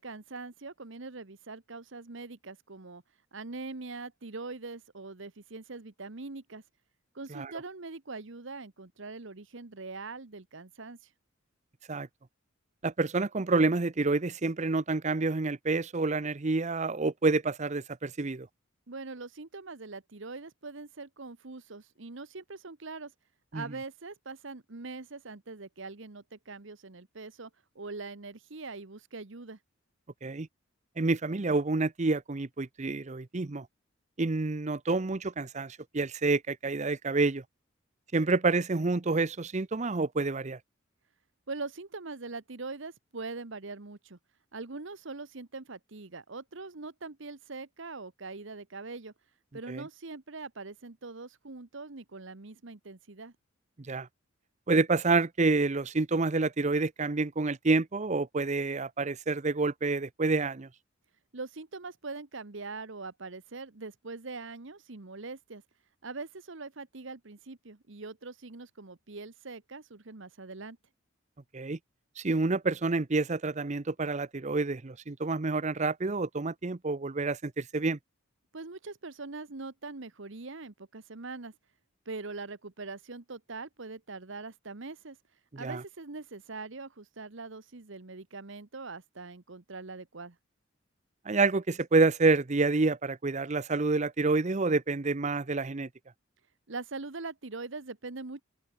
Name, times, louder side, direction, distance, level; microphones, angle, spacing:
voice 1, 0.0-3.0 3.3-6.6 7.1-11.0 18.9-23.1 23.5-27.5 27.7-29.6 41.5-44.2 44.5-49.1 49.5-53.3 61.3-65.6 66.0-70.8 78.5-81.5 82.0-85.2 85.5-90.4 96.7-98.4, right 3 dB, 60° right, 1.2 m, -42 dB
voice 2, 12.8-18.5 23.5-23.6 30.2-30.5 31.0-33.7 34.2-37.4 38.1-40.6 49.7-49.9 53.8-54.1 54.7-60.7 71.5-71.8 72.2-78.0 85.5-85.8 91.3-95.9, right 3 dB, 35° right, 0.7 m, -28 dB
head